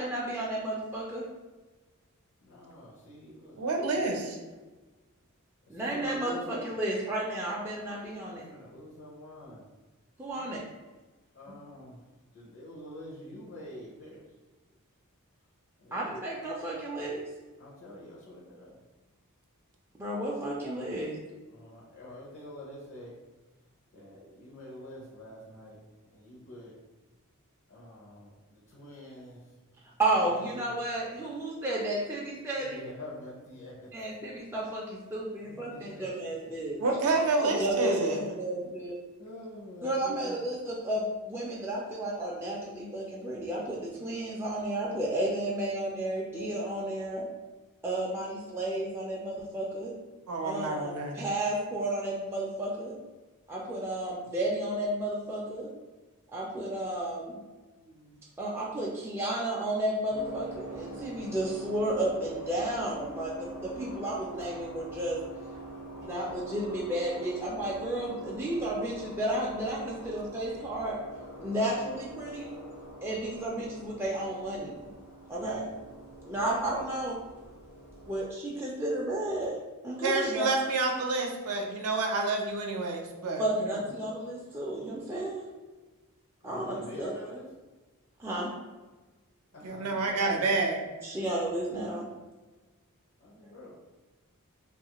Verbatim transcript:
not be on that motherfucker. No, see. What list? Name that motherfucking list right now. I better not be on it. Who on it? Um, it was a list you made, bitch. I didn't make no fucking list. I'm telling you, I swear to God. Bro, what fucking list? Uh, everything on that said that you made a list last night and you put um the twins. Oh, you know what? Who who said that? Timmy said it? Yeah, yeah. And Timmy so fucking stupid. Fuck that dumbass bitch. What kind of list is it? Girl, I made a list of, of women that I feel like are naturally fucking pretty. I put the twins on there. I put Ada and May on there. Dia on there. Uh, Monty Slaves on that motherfucker. Oh, um, no, Passport on that motherfucker. I put um Betty on that motherfucker. I put um uh, I put Kiana on that motherfucker. And Timmy just swore up and down. Like the, the people I was naming were just not legitimate bad bitch. I'm like, girl, these are bitches that I that I consider face card naturally pretty, and these are bitches with their own money. Okay. Now I, I don't know what she considered bad. Paris, you left me off the list, but you know what? I love you anyways. But fuck it, I see on the list too. You know what I'm saying? I don't understand. Huh? No, I got it bad. She on the list now.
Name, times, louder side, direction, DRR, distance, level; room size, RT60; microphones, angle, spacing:
voice 1, 0.0-1.2 5.7-8.4 10.2-10.6 15.9-17.2 20.0-21.2 30.0-32.8 33.9-36.8 37.4-38.9 39.8-47.2 47.8-49.9 50.4-53.0 53.5-55.7 56.3-57.4 58.4-65.2 66.0-71.0 71.4-72.5 73.0-74.9 75.3-75.7 76.3-77.2 78.1-79.6 79.8-80.5 83.4-85.4 86.4-87.1 88.2-88.5 91.0-92.1, right 1 dB, 10° right, -5 dB, 0.3 m, -32 dB
voice 2, 2.4-4.1 5.9-6.6 8.3-9.6 11.3-11.9 12.3-14.2 15.8-16.1 17.6-18.8 21.5-23.1 23.9-25.8 26.1-26.7 27.7-29.5 30.2-30.7 32.7-33.9 35.5-36.1 36.4-36.7 37.1-37.2 39.2-40.4 75.3-75.8 86.4-87.5 89.5-90.5 93.2-93.8, left 1 dB, 65° left, -5 dB, 0.6 m, -46 dB
voice 3, 3.6-4.4 36.8-38.2 50.3-51.2 80.0-83.8 89.6-90.8, right 3 dB, 85° right, 2 dB, 0.5 m, -28 dB
sound 1, 60.1-78.2, right 1 dB, 90° left, 1.2 m, -45 dB
2.8 x 2.3 x 2.9 m, 1.2 s
head